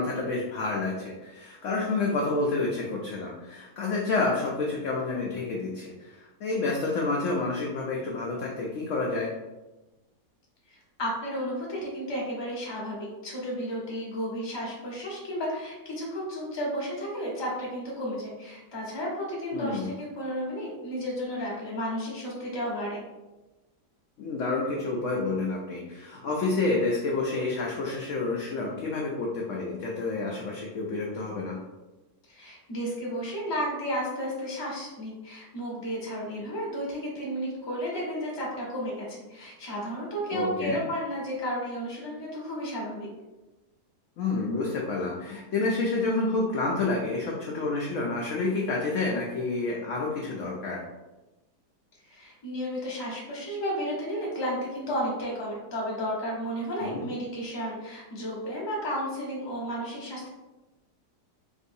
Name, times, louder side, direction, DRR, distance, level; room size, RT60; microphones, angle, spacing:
voice 1, 0.0-9.3 19.5-19.9 24.2-31.6 40.3-40.8 44.2-50.8 56.8-57.0, left 3 dB, 75° left, -2 dB, 0.7 m, -29 dB
voice 2, 10.7-23.0 32.3-43.1 52.0-60.3, equal, 25° left, -4 dB, 0.6 m, -33 dB
3.8 x 2.6 x 2.6 m, 1.1 s
omnidirectional pair, 1.8 m